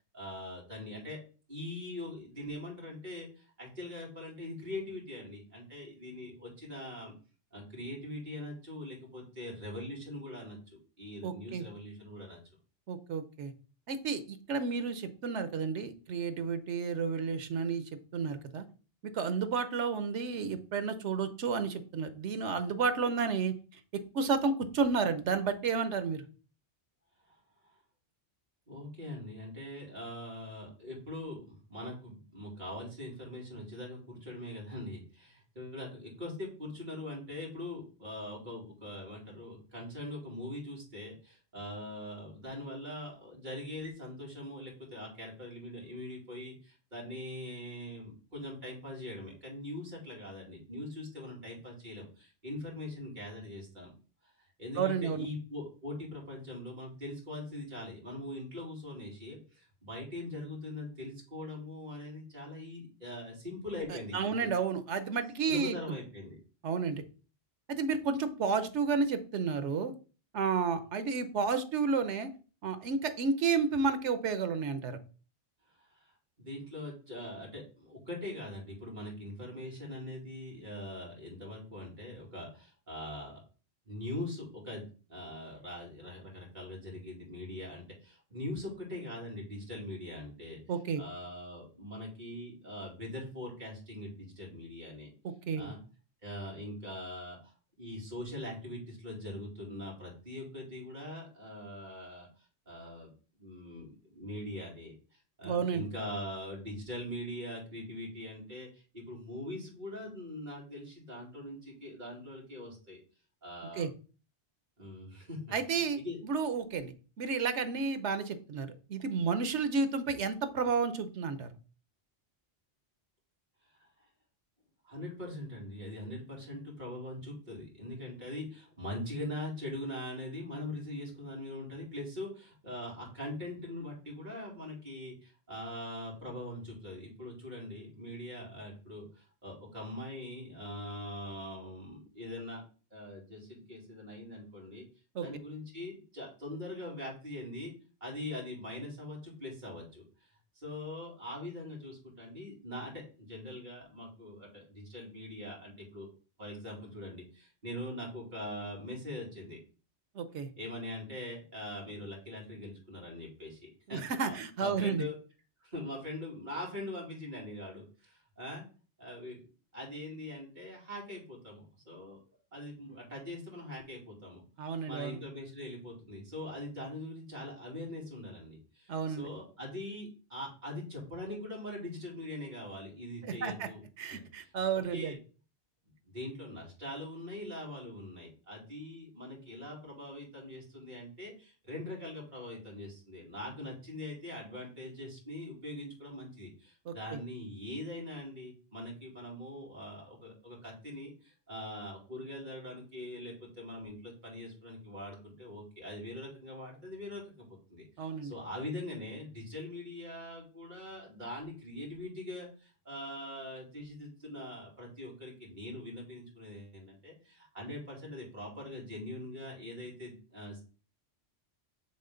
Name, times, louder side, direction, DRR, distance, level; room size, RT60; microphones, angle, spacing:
voice 1, 0.1-1.2 1.5-7.1 7.5-12.4 27.2-27.3 27.6-27.7 28.7-53.9 54.6-64.5 65.4-66.4 75.7-83.4 83.8-90.6 91.0-95.1 95.5-95.8 96.2-102.3 102.7-103.1 103.4-113.0 113.4-113.9 114.8-116.2 123.8-123.9 124.8-142.6 142.9-144.8 145.2-147.7 148.0-156.1 156.4-159.6 160.6-165.1 165.6-168.7 169.0-169.5 169.7-172.2 172.5-183.8 184.1-185.2 186.0-220.6, left 1 dB, 45° right, -4 dB, 2.6 m, -42 dB
voice 2, 11.2-11.6 12.9-13.5 13.9-17.8 18.1-18.7 19.0-23.5 23.9-26.3 54.8-55.3 63.9-65.8 66.6-67.0 67.7-69.9 70.3-72.3 72.6-75.0 90.7-91.0 95.2-95.7 105.4-105.8 113.8-113.9 115.5-121.5 145.1-145.3 160.1-160.5 163.9-165.1 174.6-175.2 178.9-179.3 183.2-183.7 184.0-185.1 196.9-197.2 208.0-208.3, right 5 dB, 90° right, 11 dB, 1.1 m, -31 dB
7.5 x 3.6 x 3.8 m, 0.36 s
omnidirectional pair, 1.1 m